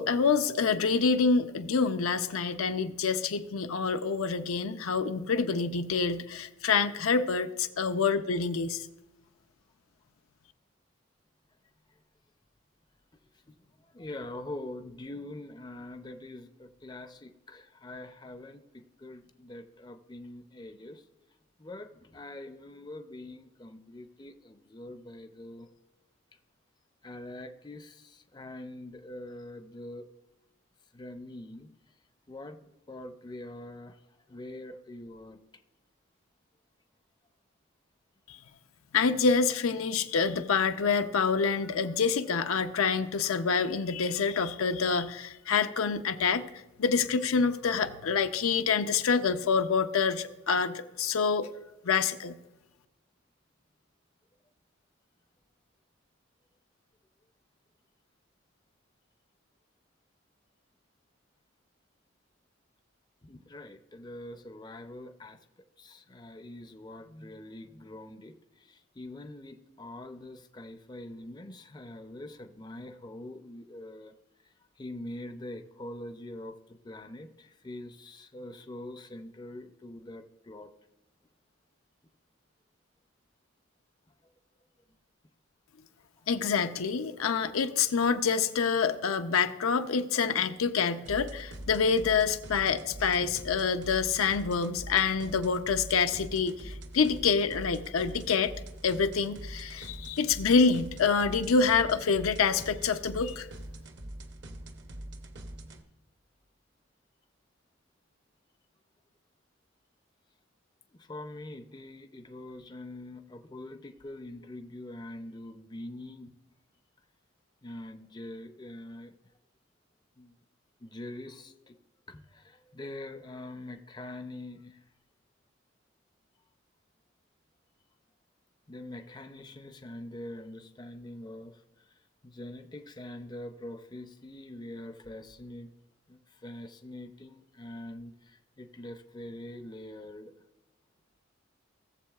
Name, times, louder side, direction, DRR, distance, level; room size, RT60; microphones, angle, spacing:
voice 1, 0.0-8.9 38.3-38.4 38.9-46.4 46.8-51.5 51.8-52.4 86.3-98.5 98.8-103.5, left 5 dB, 90° left, 9 dB, 0.5 m, -27 dB
voice 2, 13.8-21.0 21.6-25.7 27.0-30.1 30.9-31.7 32.3-34.0 34.3-35.4 63.2-65.4 65.8-74.1 74.4-80.7 93.2-93.3 111.0-116.3 117.6-119.1 120.2-120.4 120.8-121.8 122.1-124.8 128.7-131.6 132.2-135.7 136.1-140.3, left 1 dB, 20° left, 8 dB, 0.4 m, -44 dB
sound 1, 91.0-105.8, right 1 dB, 55° right, 0.7 m, -44 dB
17.5 x 7.3 x 2.3 m, 1.0 s
head